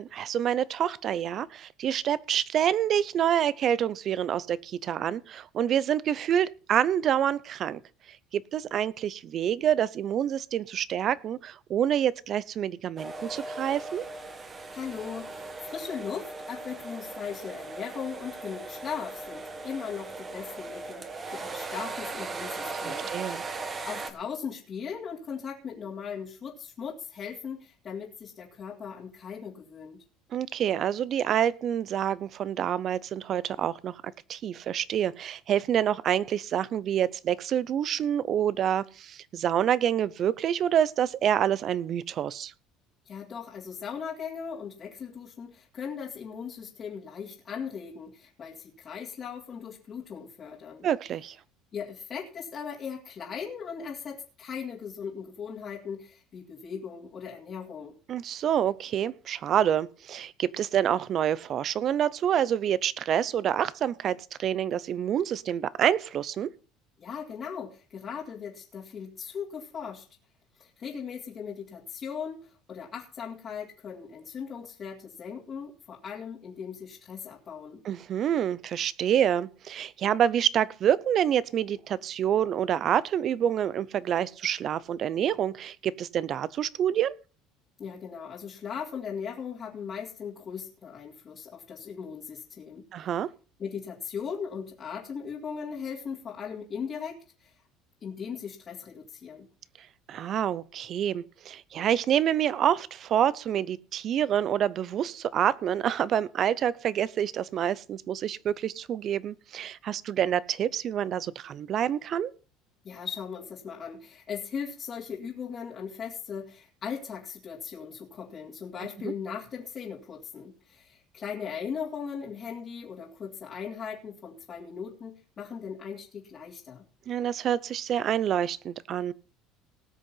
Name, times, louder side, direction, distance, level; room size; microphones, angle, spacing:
voice 1, 0.0-7.8 8.1-14.0 22.8-23.4 30.3-42.5 50.8-51.4 58.1-66.5 77.8-87.1 92.9-93.3 100.1-112.3 119.0-119.1 127.1-129.1, right 9 dB, 40° right, 0.6 m, -27 dB
sound 1, 13.0-24.1, right 3 dB, 20° right, 1.5 m, -38 dB
voice 2, 14.7-23.1 23.6-30.0 43.1-50.9 51.7-57.9 67.0-70.1 70.6-77.8 87.8-92.9 93.6-97.6 98.0-99.5 112.8-126.8, left 6 dB, 30° left, 2.2 m, -38 dB
18.5 x 6.5 x 5.6 m
cardioid pair, 150°, 0 cm